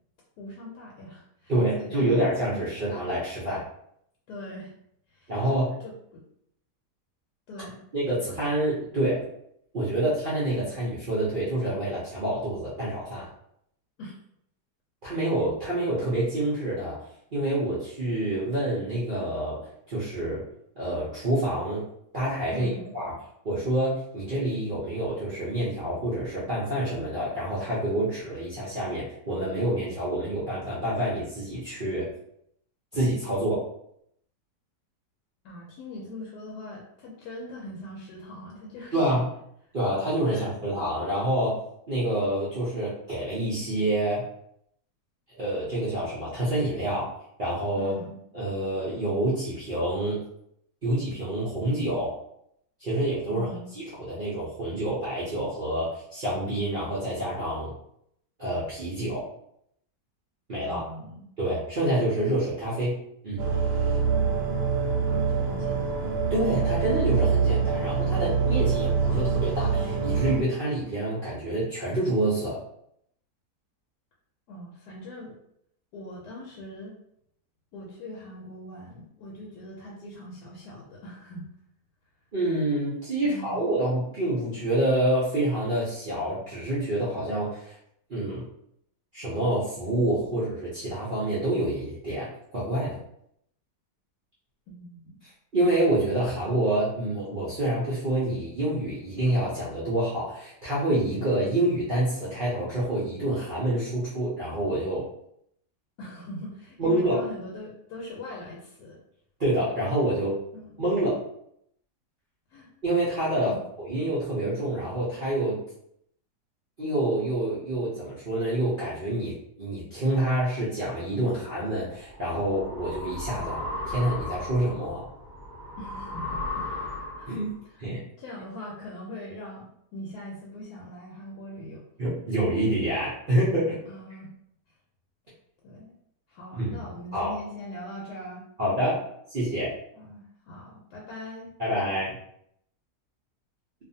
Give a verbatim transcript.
无伤大雅。对，就有点像是食堂来吃饭，对，然后就对，那个餐，对，我觉得他的那个餐你说的对，就是为了填饱肚子蛋炒饭。它没有，它没有特别精致的，因为我去问那个就是呃厨房吧台这一嗯块儿，我说你这里有没有就是面条或者是拌饭什么的，然后他给我指了一下下面，我们没有面条，我们有拌饭，拌饭你自己去自己操作。啊，听你这么说的话，它真的很像食堂啊，它就是 对啊，对啊，它就是像食堂，然后那个就是给了一些。呃，这个叫什么碳酸饮料，然后嗯呃有几瓶有几瓶红酒，其实也都是很嗯基础的那种红酒、白酒和香槟，然后再加上呃啤酒，没了。嗯，对，剩下就是热水咖啡。嗯，啊，就很简单。对，它真的就是很简单，然后它的面积也不是特别大，以至于它里边感觉全是桌子。哦，反正我当时我去韩国玩，我就觉得它机场小小的。嗯，机场嗯，我倒并不觉得非常的小，只是觉得好像，嗯，什么服务或者是其他方面都有一点怪怪的。嗯因为我觉得韩国，嗯，我虽然不说你英语一定要讲得多好，他会一个英语单词开头之后一顿韩文输出，然后我就因为它懵了。很多都都是外来词。对的，然后我就嗯懵了。因为他的嗯口音又特别重，然后他又又又又怎么说呢？又感觉你你听他是讲了一顿韩文，然后我就一下子，天呐，你在说什么？这样的话可能会让你下一次不想来韩国旅游。有有一点。嗯，对，好，嗯，那我们今好天先聊到这儿。好的，谢谢，啊，好，拜拜。拜拜。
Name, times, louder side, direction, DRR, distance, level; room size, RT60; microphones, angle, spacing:
voice 1, 0.4-2.6 4.3-4.7 5.1-6.2 7.5-7.8 14.0-14.1 22.5-22.9 35.4-39.1 40.2-40.5 47.7-48.2 53.3-53.7 60.6-61.3 65.0-66.1 74.5-75.4 75.9-76.9 77.7-81.5 83.2-83.8 94.7-95.2 96.0-96.1 106.0-109.0 110.5-110.9 112.5-112.7 113.5-113.6 125.8-126.7 127.2-127.3 127.7-127.8 128.2-131.8 133.8-134.3 135.6-135.9 136.3-138.4 139.9-141.5, left 1 dB, 75° left, -3 dB, 1.1 m, -41 dB
voice 2, 1.5-3.7 5.3-5.8 7.9-9.2 9.7-13.3 15.0-17.1 17.3-19.6 19.9-20.4 20.8-21.8 22.1-22.7 22.9-23.1 23.4-32.1 32.9-33.6 38.9-39.3 39.7-41.6 41.9-44.2 45.3-47.1 47.4-48.0 48.3-50.2 50.8-52.2 52.8-53.5 53.7-57.7 58.4-59.3 60.5-60.8 61.4-63.0 63.2-63.4 66.3-72.6 82.3-87.7 88.1-88.4 89.1-93.0 95.5-105.1 106.8-107.2 109.4-110.4 110.8-111.2 112.8-115.6 116.8-125.1 127.3-127.5 127.8-128.0 132.0-133.8 136.6-136.8 137.1-137.4 138.6-139.0 139.3-139.7 141.6-142.1, right 1 dB, 60° right, -9 dB, 0.5 m, -27 dB
sound 1, 63.4-70.4, right 5 dB, 90° right, 1.2 m, -25 dB
sound 2, 121.9-127.5, left 2 dB, 45° left, 0.8 m, -36 dB
2.5 x 2.4 x 2.6 m, 0.73 s
omnidirectional pair, 1.8 m